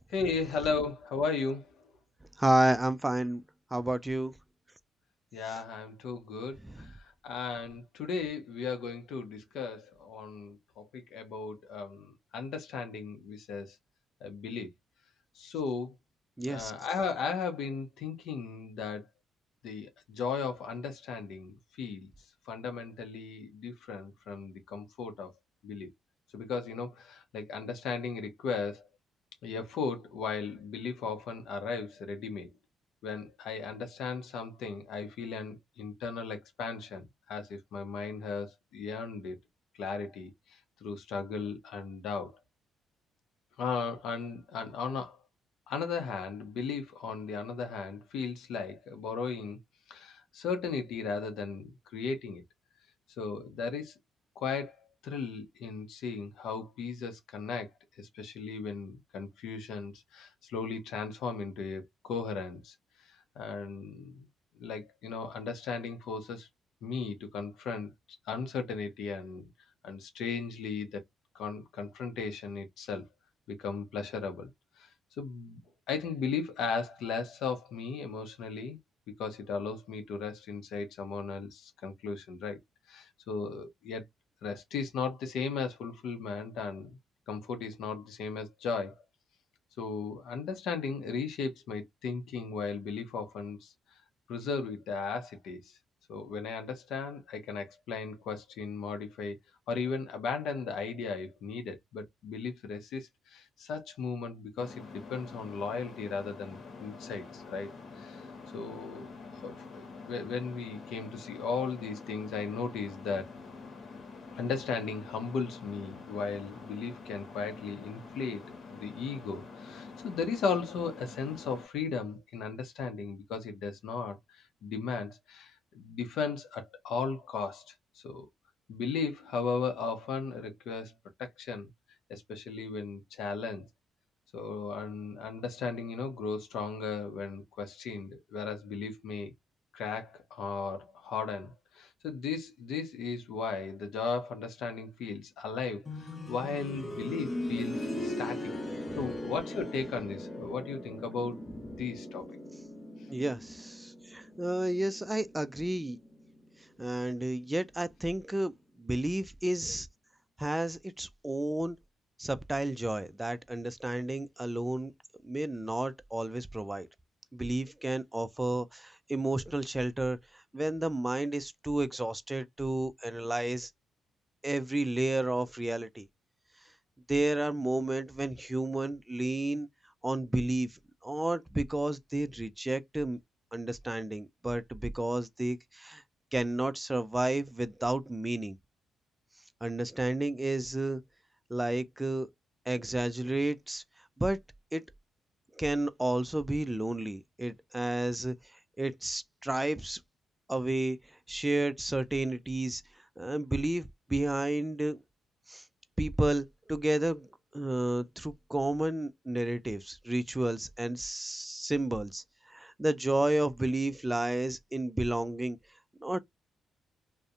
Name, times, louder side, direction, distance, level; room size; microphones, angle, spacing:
voice 1, 0.1-1.9 5.3-13.8 14.2-14.7 15.3-15.9 16.4-19.1 19.6-22.1 22.5-25.3 25.6-25.9 26.3-28.9 29.4-32.5 33.0-39.4 39.8-42.3 43.6-45.2 45.7-49.6 49.9-52.4 53.2-53.9 54.4-54.8 55.0-62.7 63.1-64.3 64.6-66.5 66.8-69.5 69.8-71.0 71.3-73.1 73.5-74.5 74.8-74.9 75.2-75.6 75.9-78.8 79.2-82.6 82.9-84.0 84.4-87.0 87.3-89.0 89.8-93.7 94.3-95.8 96.1-99.4 99.7-108.3 108.5-109.1 109.4-113.4 114.3-128.3 128.7-130.9 131.2-131.7 132.1-133.7 134.3-139.3 139.7-148.5 149.0-151.4 151.8-152.4, left 5 dB, 80° left, 0.6 m, -36 dB
voice 2, 2.4-3.4 3.7-4.3 6.6-6.9 16.4-16.7 148.9-149.0 153.1-156.0 156.8-159.9 160.4-161.8 162.2-164.9 165.2-166.9 167.3-173.7 174.4-176.1 177.1-179.7 180.0-183.2 183.5-186.0 186.3-188.6 189.6-191.0 191.5-192.3 192.7-193.8 194.2-194.4 194.7-194.8 195.6-198.3 198.8-200.0 200.5-201.0 201.3-202.8 203.2-205.0 205.5-205.6 206.0-207.3 207.5-215.6 216.0-216.2, right 1 dB, 10° right, 0.3 m, -31 dB
sound 1, 104.6-121.7, left 4 dB, 55° left, 1.0 m, -47 dB
sound 2, 145.9-156.6 158.0-158.1, left 1 dB, 25° left, 0.9 m, -39 dB
2.6 x 2.1 x 2.4 m
cardioid pair, 90°, 0 cm